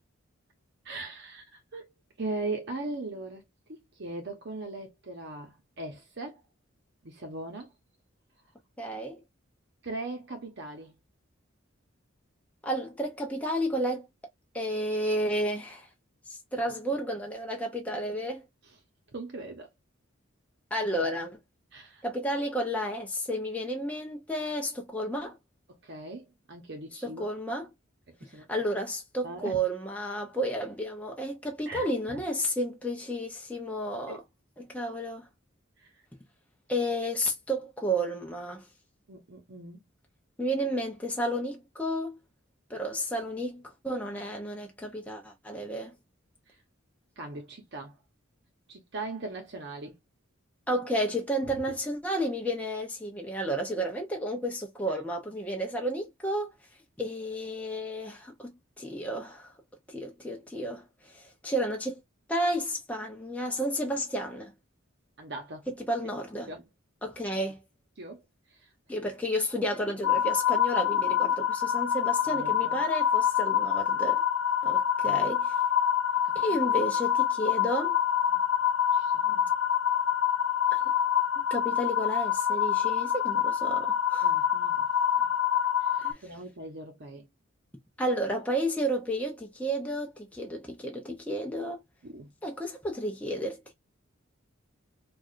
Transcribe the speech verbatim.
Ok, allora ti chiedo con la lettera S di Savona, Ok. tre capitali. Allora, tre capitali con la... eh, Strasburgo non è una capitale, vero? Non credo. Allora, capitali con la S, mi viene in mente Stoccolma. Ok, anche io di cibo. Stoccolma. Ok, possiamo Allora, fare. Stoccolma, poi abbiamo... Eh, capitali non è semplicissimo. Eh, cavolo. E Stoccolma. Mm, mm, mm. Mi viene in mente Salonicco, però Salonicco non è, non è capitale, vero? Cambio città. Città internazionali. Ok, città internazionali mi viene, sì, mi viene allora sicuramente comunque Stoccolma, poi mi viene Salonicco e... Oddio, oddio, oddio, oddio. C'erano città in Spagna, San Sebastian, che Andata. è tipo al nord. Benissimo. Ok, Io? io- perché io ho studiato la geografia spagnola, quindi ricordo questo San Sebastian che mi pare fosse al nord. Ok, e io Capitale. invece ti chiedo, Ci sono. capitali con la S, dici? Sai che non lo so. Eh, con la S. Torniamo ai paesi europei. Allora, paesi europei, io ti chiedo, ti chiedo, ti chiedo, ti chiedo. Uh, E cosa potrei chiederti?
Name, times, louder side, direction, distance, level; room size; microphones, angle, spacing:
voice 1, 0.8-1.9 2.2-3.4 3.7-6.4 7.0-7.7 9.8-10.9 19.1-19.7 21.7-22.0 25.7-27.2 28.1-28.5 29.2-29.6 31.7-32.2 34.1-34.2 35.8-36.0 39.1-39.8 46.5-46.6 47.2-48.0 48.7-50.0 65.2-65.7 66.5-66.6 68.0-68.2 68.5-68.7 72.3-72.8 75.0-75.3 76.2-76.3 78.3-78.4 78.9-79.5 84.2-84.9 85.2-85.3 85.8-87.3 92.0-92.3, right 2 dB, 55° right, 0.9 m, -40 dB
voice 2, 8.8-9.2 12.6-14.1 14.5-15.9 16.3-18.5 20.7-21.4 22.0-25.4 27.0-27.7 28.5-34.2 34.6-35.3 36.7-38.6 40.4-42.2 42.7-46.0 50.7-56.5 57.0-59.5 59.9-62.0 62.3-64.5 65.7-66.5 67.0-67.6 68.9-74.2 74.6-75.5 76.3-78.0 80.7-80.8 81.5-84.3 86.0-86.2 88.0-91.8 92.4-93.7, equal, 5° left, 0.7 m, -32 dB
sound 1, 70.0-86.1, left 9 dB, 75° left, 0.7 m, -26 dB
4.6 x 2.4 x 2.5 m
head